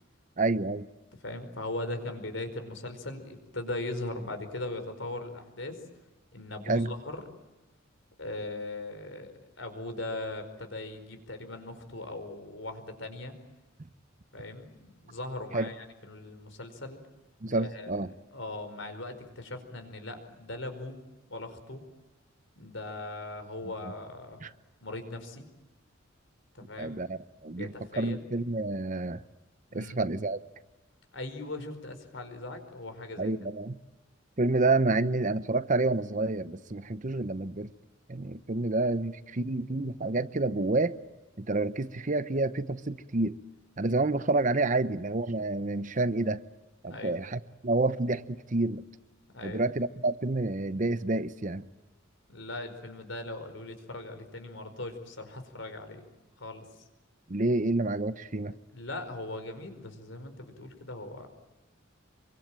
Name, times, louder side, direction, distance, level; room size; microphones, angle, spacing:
voice 1, 0.4-0.9 6.7-6.9 15.5-15.7 17.4-18.1 24.4-24.5 26.8-29.2 29.7-30.4 33.2-33.8 34.4-37.7 38.1-41.0 41.4-43.4 43.8-46.4 46.8-48.8 49.4-51.7 57.3-58.5, right 2 dB, 40° right, 0.8 m, -29 dB
voice 2, 1.2-5.8 6.3-7.2 8.2-13.3 14.3-17.0 17.5-18.1 18.3-21.0 21.3-21.8 22.6-24.4 24.8-25.5 26.5-27.0 27.5-28.3 29.7-30.0 31.1-33.3 44.7-44.8 46.9-47.2 49.3-49.6 52.3-56.0 56.4-56.7 58.7-61.3, left 2 dB, 65° left, 4.9 m, -39 dB
27.0 x 23.5 x 9.0 m
head